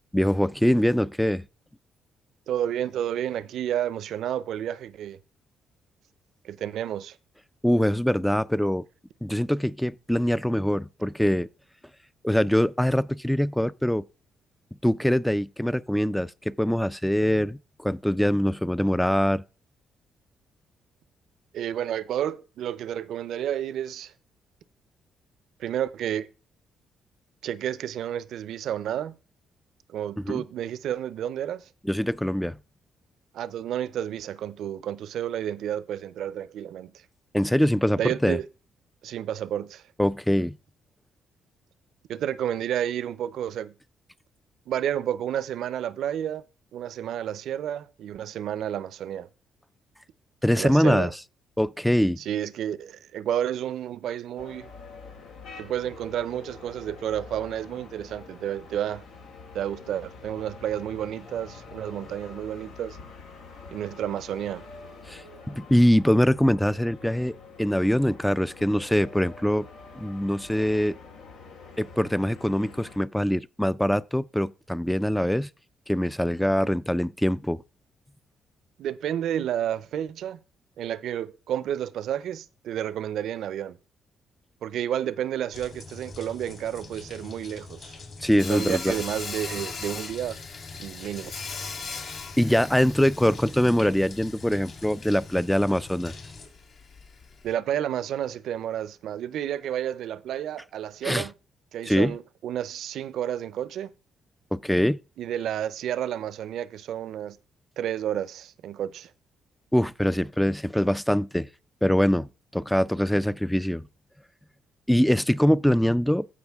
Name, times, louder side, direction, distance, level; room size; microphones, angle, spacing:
voice 1, 0.1-1.4 7.6-8.8 9.2-11.5 12.2-14.0 14.8-19.4 30.2-30.4 31.8-32.6 37.3-38.4 40.0-40.6 50.4-51.1 51.6-52.2 65.1-67.3 67.6-69.7 70.0-71.0 71.8-75.5 75.9-77.6 88.2-88.9 91.9-92.0 92.4-96.1 101.0-101.3 101.9-102.1 104.5-105.0 109.7-111.5 111.8-113.9 114.9-116.3, equal, 5° left, 0.4 m, -23 dB
voice 2, 2.5-5.2 6.4-7.2 21.5-24.1 25.6-26.3 27.4-29.1 29.9-31.7 33.3-36.9 38.0-38.4 39.0-39.8 42.1-43.7 44.7-46.4 46.7-49.3 50.6-51.1 52.2-54.7 55.6-59.1 59.5-63.0 63.7-64.6 76.6-76.8 78.8-80.4 80.8-83.8 84.6-88.0 88.5-90.4 90.8-91.3 97.4-101.3 101.7-103.9 105.2-107.4 107.8-109.1, right 10 dB, 75° right, 0.6 m, -31 dB
sound 1, 54.4-73.0, left 4 dB, 90° left, 2.5 m, -46 dB
sound 2, 85.5-96.4, left 3 dB, 50° left, 3.3 m, -44 dB
Sawing, 88.4-97.5, left 5 dB, 65° left, 1.8 m, -40 dB
15.0 x 5.0 x 3.5 m
cardioid pair, 90°, 0 cm